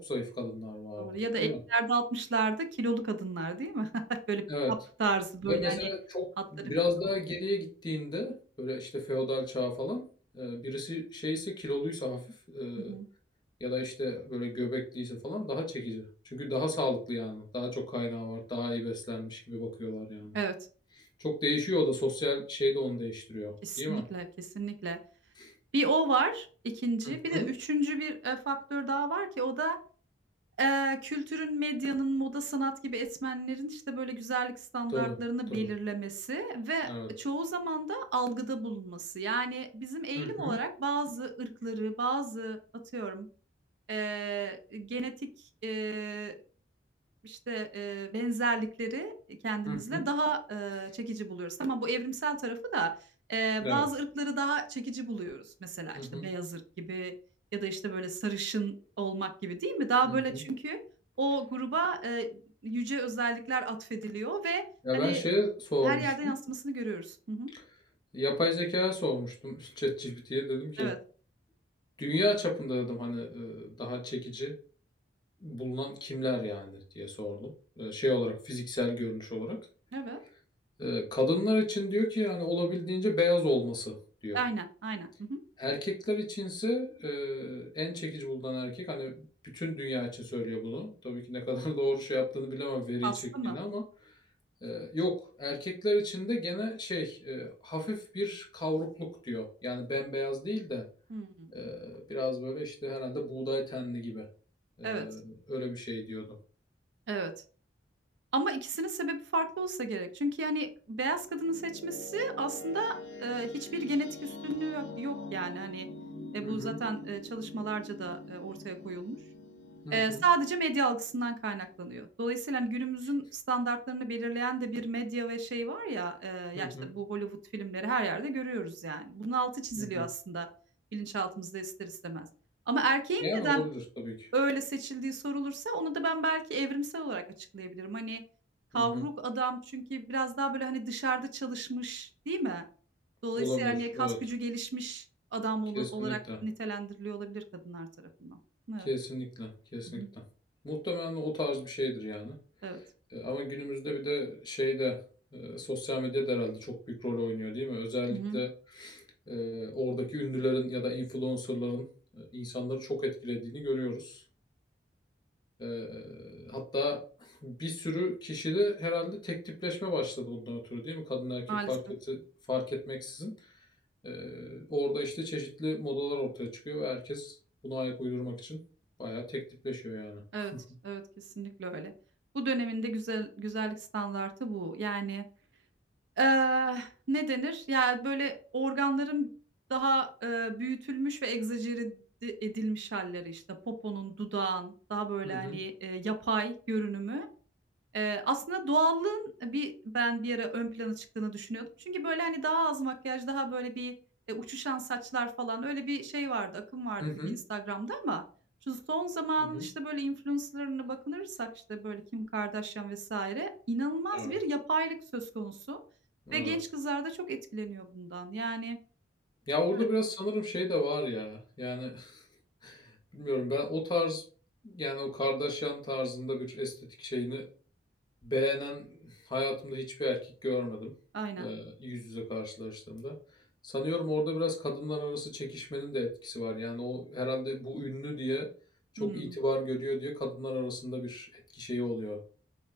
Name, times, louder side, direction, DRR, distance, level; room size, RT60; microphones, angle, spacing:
voice 1, 0.0-1.1 1.4-1.6 4.5-4.7 5.4-10.0 10.3-12.2 12.5-12.9 13.6-20.4 21.2-24.0 25.4-25.5 27.0-27.5 34.9-35.2 35.5-35.7 36.8-37.1 40.1-40.6 49.6-50.0 53.6-53.8 55.9-56.3 60.0-60.4 64.8-66.3 67.5-67.6 68.1-70.9 72.0-74.5 75.4-79.6 80.8-84.0 84.2-84.4 85.6-89.3 89.5-94.1 94.6-100.8 101.5-104.3 104.8-106.3 116.4-116.8 119.8-120.2 126.5-126.9 129.8-130.1 133.2-134.3 138.7-139.1 143.3-144.2 145.7-146.4 148.8-150.2 150.6-152.4 152.7-152.8 153.1-155.0 155.3-161.8 162.2-164.2 165.6-172.2 172.5-173.5 174.0-177.4 177.6-178.6 179.0-180.5 195.2-195.6 207.0-207.4 209.4-209.7 214.1-214.3 216.3-216.6 219.5-222.2 222.6-224.2 224.6-227.4 228.2-230.9 231.4-233.2 233.6-238.5 239.0-242.2, left 1 dB, 25° left, 2 dB, 0.7 m, -33 dB
voice 2, 1.0-5.9 6.4-6.8 12.8-13.1 20.3-20.5 23.6-25.0 25.7-29.8 30.6-36.9 37.2-42.6 42.9-43.3 43.9-45.1 45.6-46.3 47.2-49.1 49.4-52.9 53.3-57.1 57.5-60.8 61.2-64.6 64.9-65.2 65.8-67.5 70.8-71.0 79.9-80.2 84.3-85.4 93.0-93.6 101.1-101.5 104.8-105.1 107.1-107.3 108.3-115.9 116.3-119.2 119.9-130.5 130.9-132.3 132.7-133.6 134.3-137.2 137.5-138.2 138.7-142.6 143.2-145.0 145.3-147.9 148.2-148.4 148.7-148.9 149.9-150.1 152.6-152.8 158.1-158.4 171.5-171.7 180.3-180.5 180.8-181.0 181.4-181.9 182.3-185.2 186.2-189.3 189.7-197.3 197.9-203.9 204.3-208.2 208.7-215.8 216.3-218.8 219.7-219.9 231.1-231.5 239.0-239.4, right 3 dB, 80° right, 9 dB, 0.5 m, -32 dB
sound 1, 110.9-121.9, left 2 dB, 80° left, 0.5 m, -45 dB
4.1 x 2.1 x 2.4 m, 0.39 s
head